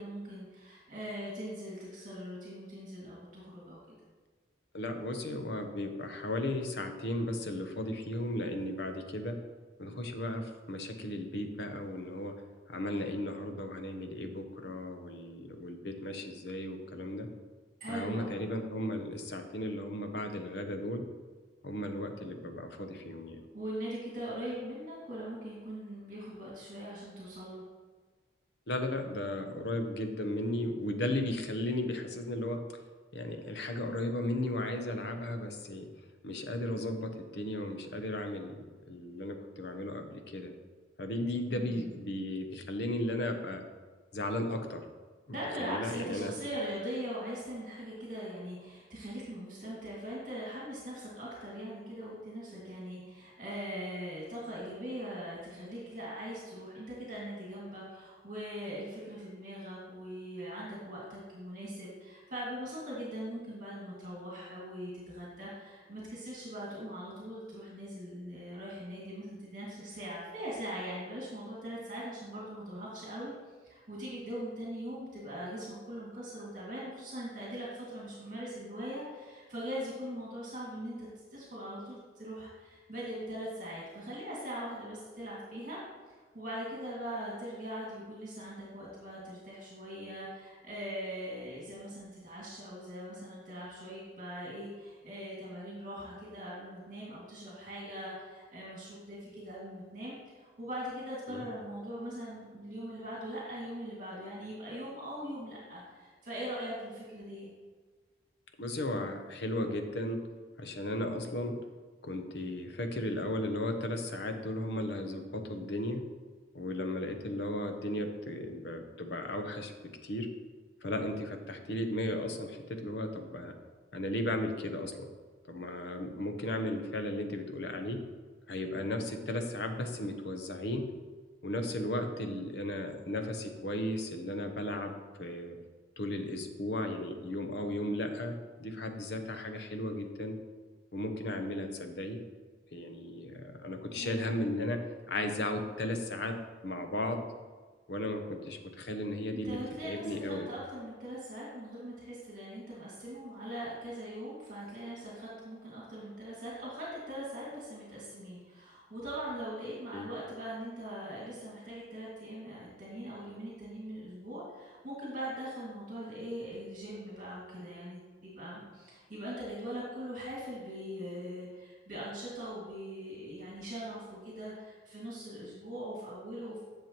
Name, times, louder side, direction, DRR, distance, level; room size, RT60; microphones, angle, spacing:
voice 1, 0.0-3.8 17.8-18.4 23.5-27.6 41.5-41.9 45.3-73.3 73.6-85.8 86.1-107.5 143.9-144.3 149.4-176.6, equal, 45° right, -5 dB, 2.2 m, -41 dB
voice 2, 4.7-9.4 9.8-12.4 12.7-17.3 17.9-21.0 21.6-23.4 28.7-32.6 33.1-35.9 36.2-40.5 41.0-43.6 44.1-44.8 45.3-46.3 101.3-101.4 108.6-110.2 110.6-111.6 112.0-116.0 116.5-119.7 120.0-120.3 120.8-123.5 123.9-125.1 125.5-128.0 128.5-130.9 131.4-135.6 136.0-140.4 140.9-142.2 142.7-144.8 145.1-146.3 146.6-147.2 147.9-150.5 159.9-160.1, left 1 dB, 75° left, 6 dB, 0.9 m, -35 dB
10.5 x 6.9 x 3.0 m, 1.4 s
head